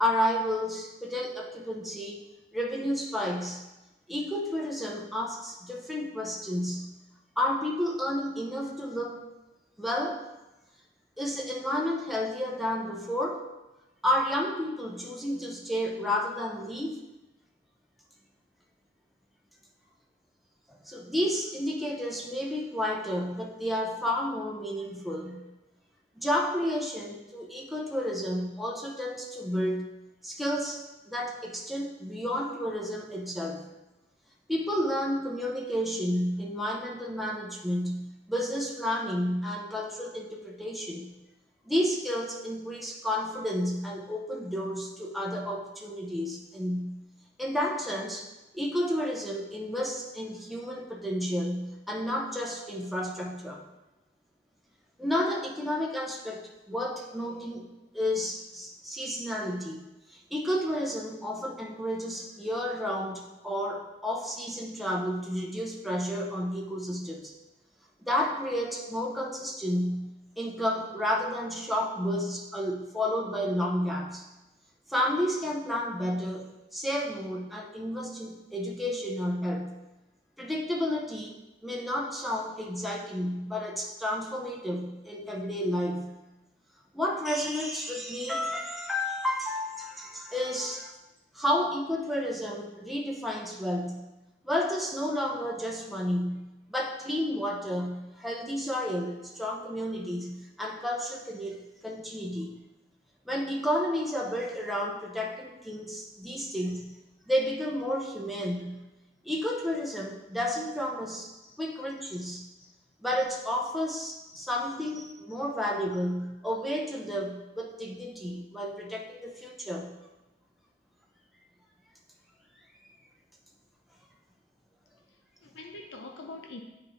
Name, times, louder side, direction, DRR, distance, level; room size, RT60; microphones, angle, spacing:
voice 1, 0.0-2.3 2.5-3.6 4.1-6.9 7.4-9.3 9.8-10.3 11.2-13.4 14.0-17.0 20.7-25.4 26.2-29.8 30.2-33.7 34.5-41.1 41.7-47.0 47.4-53.6 55.0-57.7 57.9-59.8 60.1-67.3 68.0-74.3 74.9-79.7 80.4-81.4 81.6-86.1 86.9-90.9 91.3-94.0 94.4-102.6 103.3-106.9 107.3-108.8 109.2-111.3 111.6-112.4 113.0-119.9, equal, ahead, -1 dB, 0.7 m, -31 dB
voice 2, 125.4-126.6, left 2 dB, 90° left, 3 dB, 0.6 m, -45 dB
9.3 x 4.5 x 3.2 m, 1.0 s
head